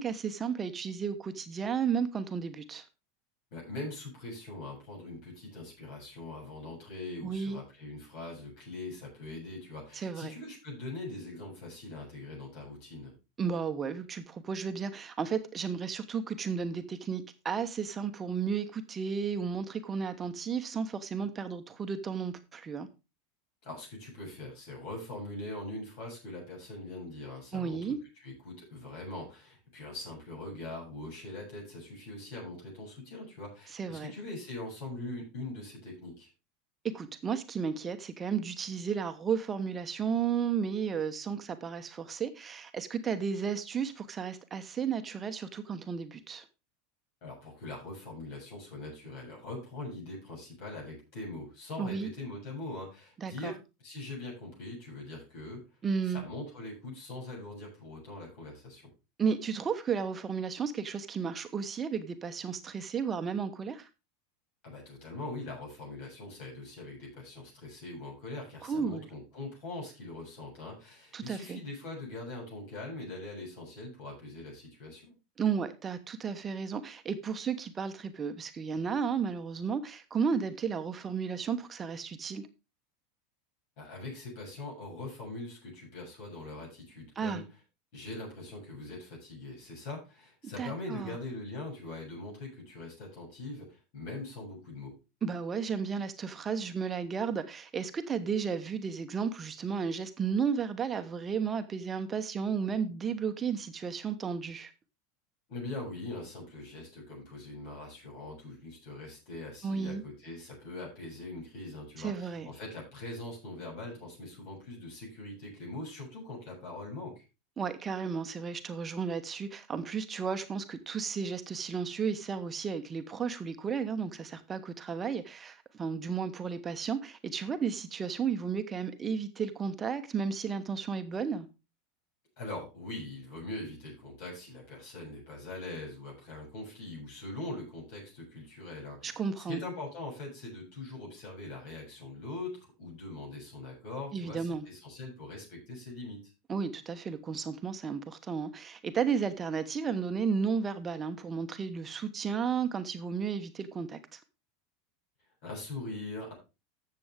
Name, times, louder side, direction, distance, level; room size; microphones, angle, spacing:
voice 1, 0.0-2.9 7.2-7.6 9.9-10.4 13.4-22.9 27.5-28.0 33.7-34.1 36.8-46.4 51.8-52.1 53.2-53.5 55.8-56.2 59.2-63.9 68.6-69.1 71.1-71.6 75.4-82.5 87.1-87.4 90.6-91.2 95.2-104.7 109.6-110.0 112.0-112.5 117.6-131.5 139.0-139.6 144.1-144.7 146.5-154.2, right 6 dB, 25° right, 1.0 m, -33 dB
voice 2, 3.5-13.1 23.6-27.8 28.2-36.3 47.2-53.6 53.8-55.6 56.1-58.8 64.6-75.1 83.8-87.4 87.9-94.9 105.5-117.2 132.4-146.2 155.4-156.3, left 2 dB, 55° left, 7.4 m, -42 dB
13.5 x 7.7 x 3.5 m
figure-of-eight pair, 80°, 0 cm